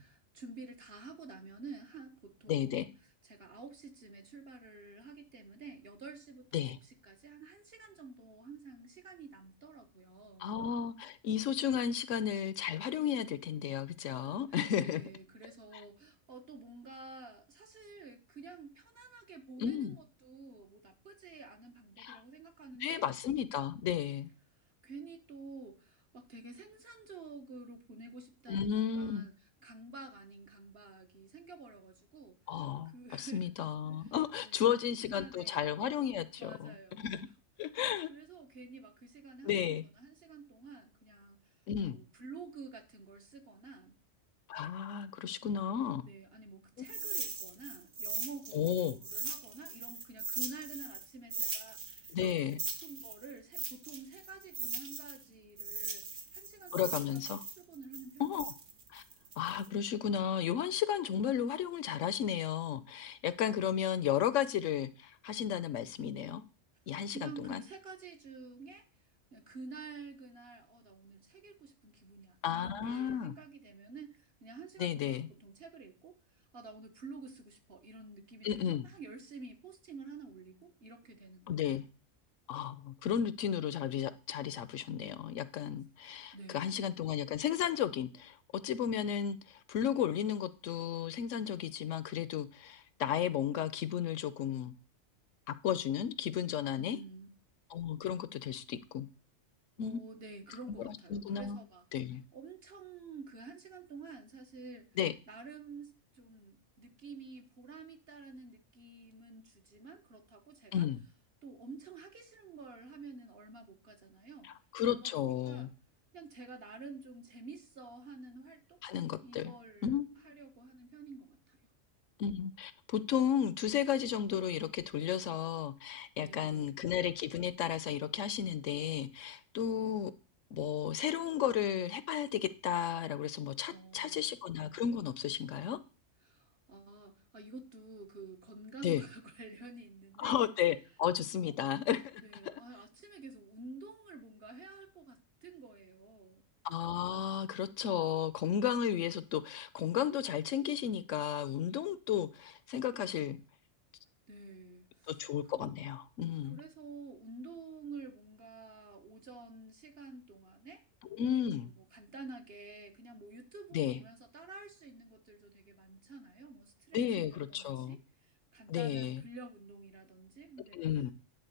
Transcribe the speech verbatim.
준비를 다 하고 나면은 한 보통 네네. 제가 아홉 시쯤에 출발을 하기 때문에 여덟 시부터 아홉 네. 시까지 한 1 시간 정도 항상 시간이 남더라고요. 아 이 소중한 시간을 잘 활용해야 될 텐데요. 그죠? 네. 그래서 어 또 뭔가 사실 그냥 편안하게 보내는 음. 것도 뭐 나쁘지 않은 방법이라고 네 생각하는데 맞습니다. 네. 괜히 또 막 되게 생산적으로 보내고 싶다는 음. 약간 강박 아닌 강박이 생겨 버려 가지고 아 그 맞습니다. 어 그 주어진 시간 또 잘 중간에 활용해야죠. 맞아요. 그래서 괜히 막 그 시간에 하고 네. 싶으면 한 시간 동안 그냥 음. 뭐 블로그 같은 걸 쓰거나 아 그러시구나. 네. 아니 뭐 그 책을 읽거나 영어 오. 공부를 하거나 이런 그냥 그날그날 아침에 제가 하고 네. 싶은 거를 세 보통 세 가지 중에 한 가지를 한 시간 동안 하고 돌아가면서? 출근을 하는 편이에요. 어. 아 그러시구나. 요 한 시간 정말로 활용을 잘하시네요. 약간 그러면 여러 가지를 하신다는 말씀이네요, 이 한 시간 그냥 그 동안? 세 가지 중에 그냥 그날그날 '어 나 오늘 책 읽고 싶은 기분이야.' 이렇게 아. 생각이 되면은 그냥 한 시간 동안 네네. 보통 책을 읽고 '아 나 오늘 블로그 쓰고 싶어.' 이런 느낌이 들면 음음. 막 열심히 포스팅을 하나 올리고 이렇게 되는 것 같아요. 네. 아 그런 루틴으로 자리 잡 자리 잡으셨네요. 약간 그 한 네. 시간 동안 약간 생산적인 어찌 보면은 블로그 올리는 것도 생산적이지만 그래도 나의 뭔가 기분을 조금 바꿔주는 기분 전환에 음. 어 그런 것도 될 수도 있고. 음 어 네. 그런 그런 것 걸 같아요. 하시는구나. 그래서 막 네. 엄청 그 한 시간 동안 사실 네. 나름 스 좀 느낌이 '보람 있다.'라는 느낌은 주지만 그렇다고 제가 음. 또 엄청 하기 싫은 걸 하면은 얼마 못 가잖아요. 그러다 그렇죠. 보니까 그냥 제가 나름 좀 재밌어하는 활동 하는 것들. 이걸 음. 하려고 하는 편인 것 같아요. 음. 보통 두세 가지 정도로 이렇게 돌려서 네. 약간 그날의 기분에 따라서 이렇게 하시는데 또 뭐 '새로운 거를 해 봐야 되겠다.'라고 해서 뭐 찾 어. 찾으시거나 그런 건 없으신가요? 아. 아 이것도 그 건강과 네. 관련이 있는데 어 네. 어 어 좋습니다. 네. 아 아침에 계속 운동을 뭔가 해야 할 것 같은 거예요. 아 그렇죠. 건강을 위해서 또 건강도 잘 챙기시니까 운동도 생각하실 네. 더 좋을 것 같네요. 음. 그래서 운동을 뭔가 오전 시간 동안에 음. 뭐 간단하게 그냥 뭐 유튜브 네. 보면서 따라할 수 있는 것들도 되게 많잖아요. 뭐 네 그렇죠. 스트레칭이라든지 간단한 네. 근력 운동이라든지 근데 음.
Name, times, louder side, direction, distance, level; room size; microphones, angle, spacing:
voice 1, 0.0-2.9 3.2-10.5 14.5-23.2 24.8-29.4 29.6-32.4 32.8-33.6 33.8-35.7 36.4-37.1 38.1-41.6 41.9-44.0 46.0-57.2 57.5-58.4 67.1-68.9 69.3-81.5 86.3-87.0 96.7-97.3 99.8-101.9 102.3-104.9 105.3-110.9 111.4-114.5 114.9-115.7 116.1-118.8 119.2-121.6 126.2-126.8 133.7-134.3 136.2-140.5 141.4-141.6 142.2-146.4 154.3-155.2 155.5-155.8 156.4-160.8 161.4-171.0, right 3 dB, 50° right, 1.5 m, -50 dB
voice 2, 2.5-2.8 6.5-6.8 10.4-15.0 19.6-19.9 22.0-22.2 22.8-24.3 28.5-29.3 32.5-37.3 37.6-38.1 39.4-39.8 41.7-42.0 44.5-46.1 46.8-46.9 48.5-49.0 52.1-52.6 56.7-57.4 58.2-58.5 58.9-59.0 59.4-66.4 66.9-67.6 72.4-73.3 74.8-75.3 78.4-78.9 81.5-81.8 82.5-88.4 88.6-94.7 95.5-97.0 97.7-99.1 99.8-100.0 100.8-101.6 101.9-102.2 105.0-105.1 110.7-111.0 114.4-115.7 118.8-119.5 119.8-120.0 122.2-130.1 130.5-135.8 138.8-139.0 140.2-142.2 146.6-153.4 155.1-156.6 161.1-161.7 163.7-164.0 166.9-168.0 168.7-169.2 170.7-171.1, left 9 dB, 75° left, 1.0 m, -33 dB
sound 1, 46.8-51.0 51.3-55.2 55.6-59.7, right 4 dB, 70° right, 1.7 m, -39 dB
10.0 x 3.8 x 6.6 m
omnidirectional pair, 1.3 m